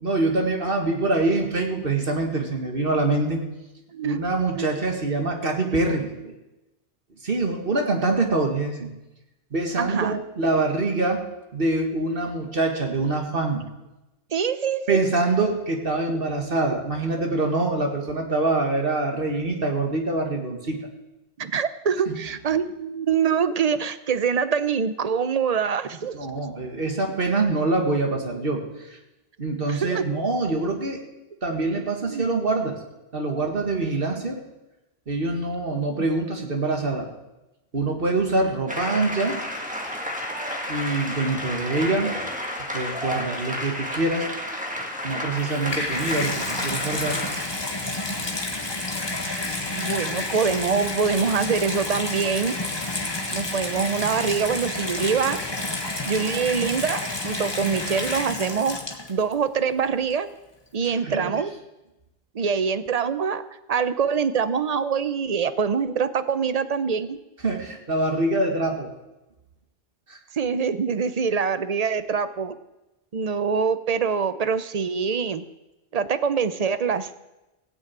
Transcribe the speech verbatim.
No, yo también ah, vi por ahí en Facebook, precisamente, se me vino a la mente una muchacha que se llama Katy Perry. Sí, una cantante estadounidense, besando Ajá. la barriga de una muchacha, de una fan, Sí, sí, sí. pensando que estaba embarazada. Imagínate, pero no, la persona estaba, era rellenita, gordita, barrigoncita. Ay, no, qué, qué escena tan incómoda. No, e- esas penas no las voy a pasar yo. Entonces, no, yo creo que también le pasa así a los guardas, a los guardas de vigilancia. Ellos no, no preguntan si está embarazada. Uno puede usar ropa ancha y dentro de ella pues, guardar lo que tú quieras, no precisamente comida, lo que tú quieras guardar. Bueno, podemos, podemos hacer eso también. Nos ponemos una barriga. Bueno, si Julie va, Julie y Linda, junto con Michelle, nos hacemos dos o tres barrigas y entramos. Y ahí entramos a alcohol, entramos a agua y ya podemos entrar hasta comida también. La barriga de trapo. Sí, sí, sí, sí, sí, la barriga de trapo. No, pero, pero sí, trata de convencerlas.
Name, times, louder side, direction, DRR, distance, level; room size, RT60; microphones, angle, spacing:
voice 1, 0.0-3.4 4.0-6.4 7.2-8.9 9.5-11.2 11.5-13.7 14.9-20.8 22.1-22.2 26.1-29.0 29.4-31.0 31.4-32.8 33.1-34.4 35.1-37.1 37.7-39.4 40.7-42.1 42.7-44.3 45.0-47.2 61.0-61.3 67.4-68.9 70.1-70.2, right 2 dB, 60° right, 2 dB, 1.9 m, -25 dB
voice 2, 3.9-4.2 4.5-4.7 9.8-10.2 14.3-15.0 21.4-26.2 29.7-30.0 32.1-32.4 33.8-33.9 35.9-36.0 49.7-52.5 53.3-55.4 56.1-58.8 59.1-60.3 60.7-61.5 62.3-63.4 63.7-67.2 70.3-72.5 73.1-75.4 75.9-77.1, right 6 dB, 40° right, 12 dB, 0.8 m, -24 dB
sound 1, 38.7-47.4, equal, 5° right, 1.7 m, -31 dB
Water tap faucet / Bathtub (filling or washing), 45.3-59.3 60.1-60.2, left 2 dB, 25° left, 1.3 m, -30 dB
16.0 x 6.3 x 8.8 m, 0.97 s
omnidirectional pair, 1.1 m